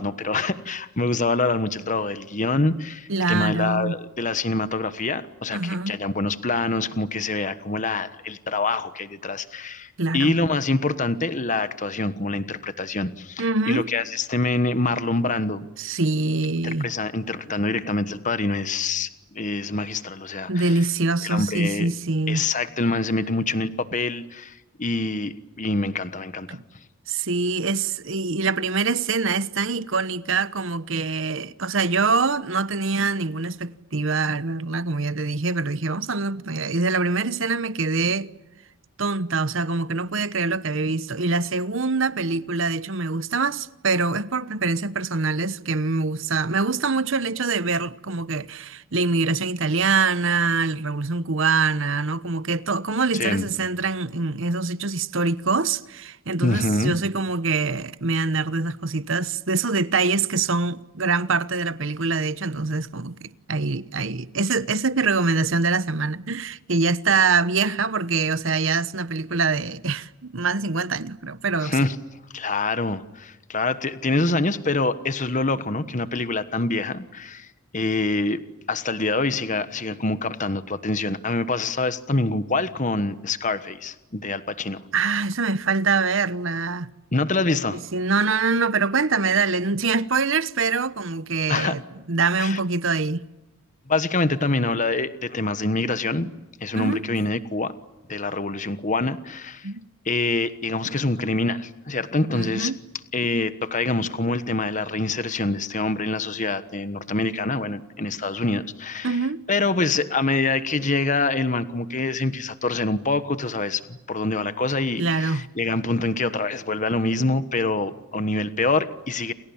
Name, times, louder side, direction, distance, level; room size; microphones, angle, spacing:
voice 1, 0.0-15.7 16.8-20.8 21.2-21.9 22.3-26.5 53.1-53.5 56.4-56.9 71.6-72.0 72.3-77.5 77.7-78.4 78.7-84.8 87.1-87.8 91.5-91.8 92.4-92.6 93.9-96.3 96.6-97.7 98.1-99.7 100.0-102.7 103.1-109.2 109.5-119.3, left 3 dB, 35° left, 1.3 m, -25 dB
voice 2, 3.1-3.9 5.5-6.0 10.0-10.3 13.4-13.9 15.8-16.9 20.5-22.4 26.5-26.6 27.1-38.3 39.0-71.8 84.9-86.9 87.7-91.8 92.1-93.2 96.7-97.0 99.6-99.8 102.3-102.8 109.0-109.4 115.0-115.4, right 4 dB, 60° right, 1.0 m, -24 dB
29.0 x 27.5 x 7.2 m
head